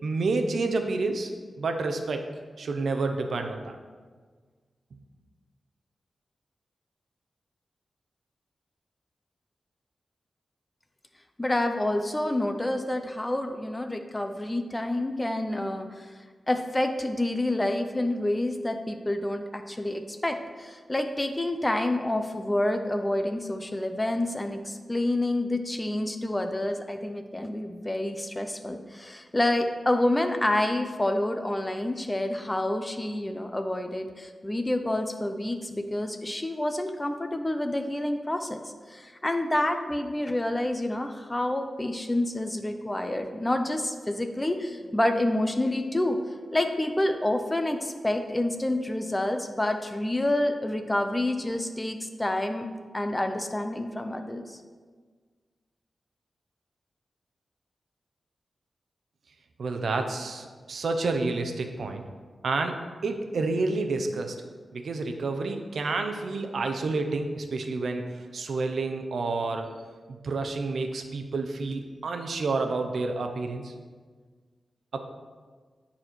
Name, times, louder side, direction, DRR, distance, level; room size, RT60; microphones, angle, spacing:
voice 1, 0.0-2.3 2.6-3.8 59.6-62.0 62.4-64.4 64.7-69.7 70.1-73.7 74.9-75.1, right 3 dB, 65° right, 5 dB, 0.6 m, -29 dB
voice 2, 11.4-16.1 16.5-38.6 38.9-46.2 46.5-52.7 52.9-54.6, left 1 dB, 15° left, 6 dB, 0.4 m, -28 dB
9.1 x 4.2 x 4.4 m, 1.5 s
wide cardioid pair, 170°, 0 cm